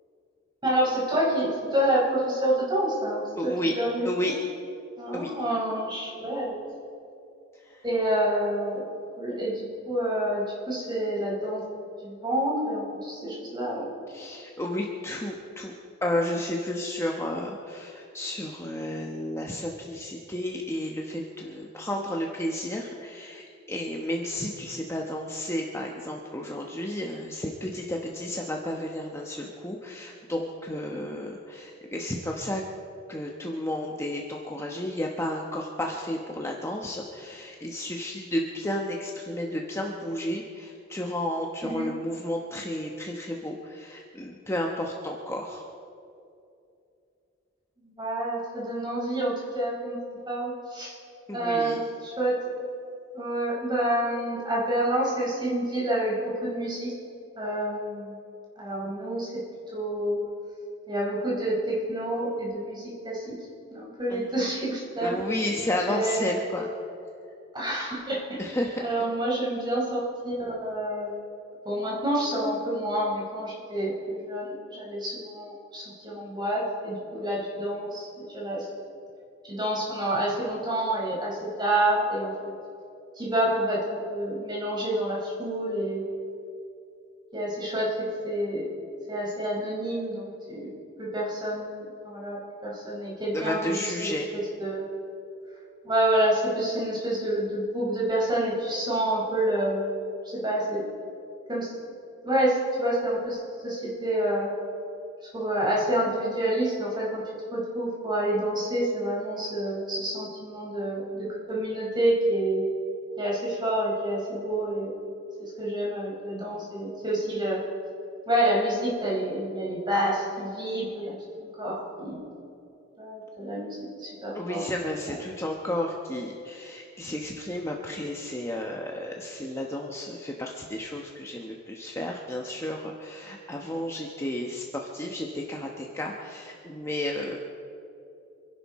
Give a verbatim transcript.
Alors c'est toi qui c'est toi la professeure de danse alors? C'est toi qui Oui, oui, organise? oui. Ah chouette et heu, cool et du coup, heu, du coup c'est la danse du ventre et enfin toutes ces choses-là alors? Oui, tout, tout. Heu, je suis plus sur, heu, sur, heu, la simplicité et le fait de prendre le plaisir et même si tu sais pas danser, par exemple, aujourd'hui, heu, c'est petit à petit, ça va pas venir d'un seul coup. Donc heu et c'est comme ça que tout le monde est encouragé. Il y a pas un corps parfait pour la danse. Il suffit de bien exprimer, de bien bouger. Tu rends tu rends le Mmh. mouvement très, très, très beau, mmh, peu importe ton corps. Ouais, ça donne envie en tout cas comme tu parles. Heu, Oui, c'est chouette. Ouais, bah, mmh, à Berlin, c'est aussi une ville avec beaucoup de musique. Hem, alors nous, c'est plutôt il y a beaucoup de techno et de musique classique, un peu les deux mmh. extrêmes. Oui, c'est à Et l'ancienne, quoi. alors moi, j'aime bien sortir, heu, bon maintenant je sors un peu moins, mais quand j'étais plus jeune, j'allais souvent sortir en boîte et du coup là, tu danses et tu restes. Tu danses pendant assez longtemps et assez tard et en fait, tu vas pour être un peu mélangé dans la foule et ce qui est assez chouette, c'est que c'est c'est assez anonyme donc tu plus personne enfin voilà, plus personne n'est Va quelqu'un te mais c'est une juger. espèce de ouais voilà, c'est plus une espèce de de groupe de personnes et tu sens un peu le je sais pas, c'est comme s ouais, c tu vois, c'est un peu cette société, heu, je trouve, heu, assez individualiste mais en fait, quand tu te retrouves pour aller danser, c'est vraiment ce ce sentiment de de communauté qui est qui est assez fort et qui est assez beau et c'est ce que j'aime avec la danse et c'est aussi le ouais, la musique, t'as les il y a les basses qui vibrent, il y a tout ton corps qui ouais, tu de la musique super Oui, fort. c'est vrai, c'est Ouais. tout un corps qui qui s'exprime. Après, c'est, heu, c'est la danse fait partie des choses que j'aime le plus faire. Bien sûr, avant, j'étais sportive, j'étais karatéka, mais heu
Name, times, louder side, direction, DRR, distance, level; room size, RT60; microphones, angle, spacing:
voice 1, 0.6-3.5 3.8-4.3 5.0-6.5 7.8-8.8 9.2-11.6 12.0-13.9 30.9-31.2 41.6-41.9 47.8-50.0 50.3-50.9 51.3-52.3 53.1-56.1 56.4-56.9 57.4-58.1 58.6-59.3 59.7-60.2 60.9-63.3 63.7-65.2 65.8-66.3 67.5-68.2 68.8-71.2 71.6-78.1 78.3-78.7 79.4-82.5 83.2-86.0 87.3-88.7 89.1-90.7 91.0-94.9 95.8-99.9 100.2-100.8 101.5-101.7 102.2-104.5 105.3-107.2 107.5-112.6 113.2-114.9 115.4-117.6 118.3-122.2 123.0-124.6 125.1-125.2, right 1 dB, 25° right, -5 dB, 4.9 m, -28 dB
voice 2, 3.3-3.7 4.0-4.3 5.1-5.3 7.6-7.8 14.1-15.7 16.0-32.6 33.1-45.6 51.3-51.8 64.1-64.5 65.0-66.7 68.4-69.0 93.3-94.3 124.3-137.4, left 1 dB, 15° left, 0 dB, 1.1 m, -32 dB
27.0 x 11.0 x 4.2 m, 2.6 s
head